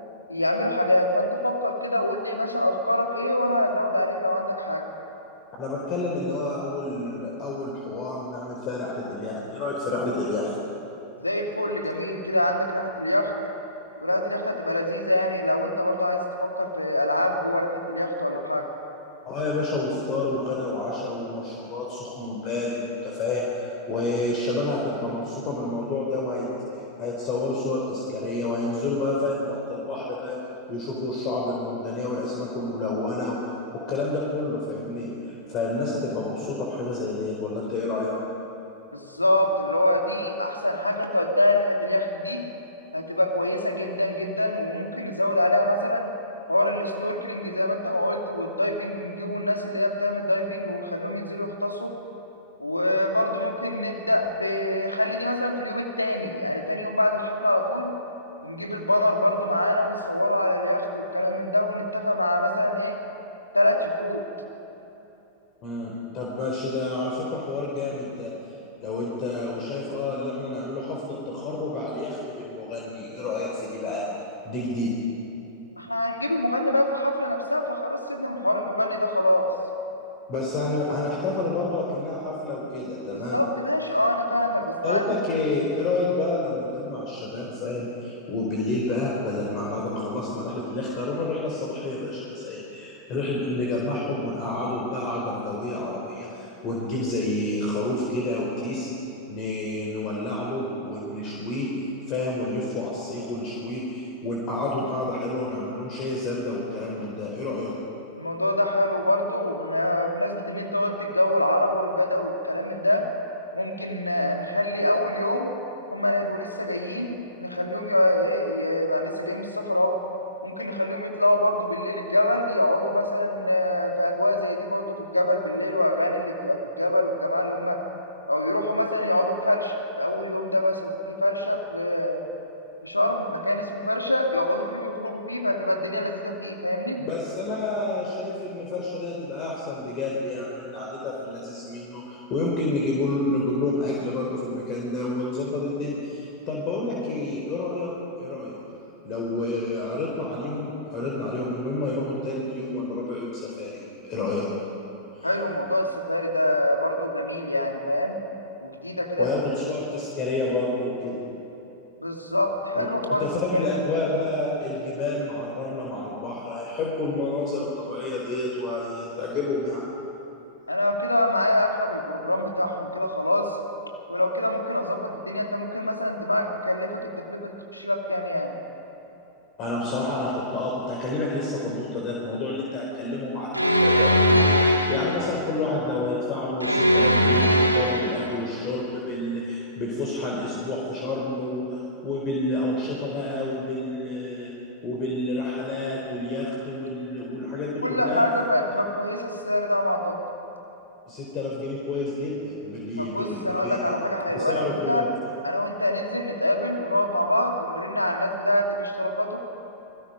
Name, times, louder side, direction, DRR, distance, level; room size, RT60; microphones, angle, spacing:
voice 1, 0.3-4.9 11.2-13.3 14.0-18.7 38.9-42.5 42.9-46.1 46.5-51.9 52.6-58.0 58.4-63.0 63.5-64.2 75.8-79.5 83.1-85.0 108.2-113.1 113.5-115.5 115.9-120.0 120.4-127.8 128.3-132.2 132.8-137.1 155.2-158.2 158.6-159.3 162.0-163.7 170.7-173.6 174.1-178.5 197.8-200.2 203.0-205.0 205.4-209.4, left 1 dB, 85° left, 4 dB, 2.3 m, -25 dB
voice 2, 5.5-10.5 19.2-26.5 27.0-30.4 30.7-33.4 33.7-38.1 65.6-68.3 68.8-74.0 74.4-74.9 80.3-83.4 84.8-98.9 99.3-107.7 137.0-147.9 148.2-148.6 149.0-154.5 155.1-155.3 159.2-161.2 162.8-162.9 163.2-169.8 179.6-194.5 194.8-198.2 201.1-203.9 204.3-205.1, left 2 dB, 35° left, -3 dB, 4.2 m, -29 dB
sound 1, 183.5-185.3 186.6-188.3, equal, 90° right, 1.6 m, -20 dB
30.0 x 20.0 x 5.3 m, 3.0 s
figure-of-eight pair, 90°, 0 cm